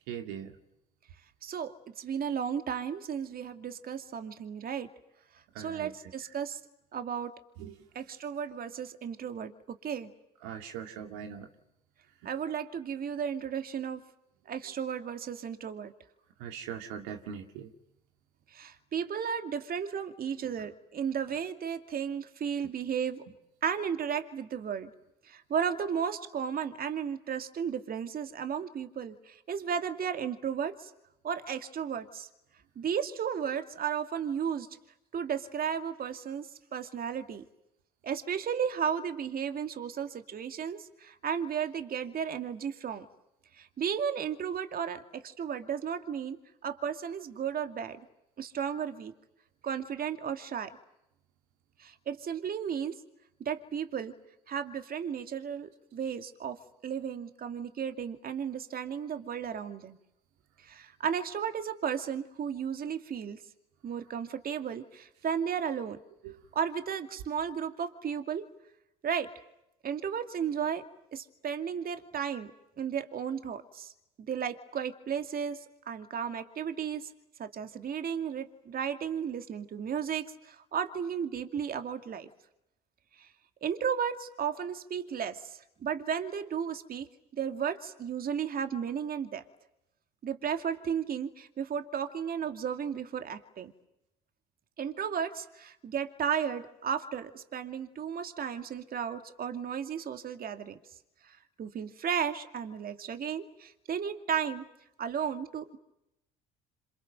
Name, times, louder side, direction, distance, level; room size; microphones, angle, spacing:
voice 1, 0.1-0.5 5.5-5.9 7.6-7.7 10.4-11.5 16.4-17.7 66.2-66.3, right 8 dB, 75° right, 2.4 m, -40 dB
voice 2, 1.4-4.9 5.6-6.6 6.9-7.3 7.9-10.1 12.2-14.0 14.5-15.9 18.5-23.2 23.6-24.9 25.2-30.9 31.2-32.3 32.8-34.7 35.1-37.4 38.0-43.1 43.5-48.1 48.4-49.1 49.6-50.7 51.8-52.9 53.5-54.1 54.5-56.6 56.8-60.0 60.6-63.4 63.8-66.0 66.5-68.5 69.0-69.3 69.8-70.8 71.1-72.5 72.8-73.9 74.2-77.1 77.4-82.3 83.2-83.3 83.6-87.1 87.4-89.4 90.2-93.7 94.8-100.8 101.2-104.6 105.0-105.8, right 7 dB, 45° right, 2.4 m, -34 dB
27.5 x 27.5 x 7.7 m
hypercardioid pair, 65°, 21 cm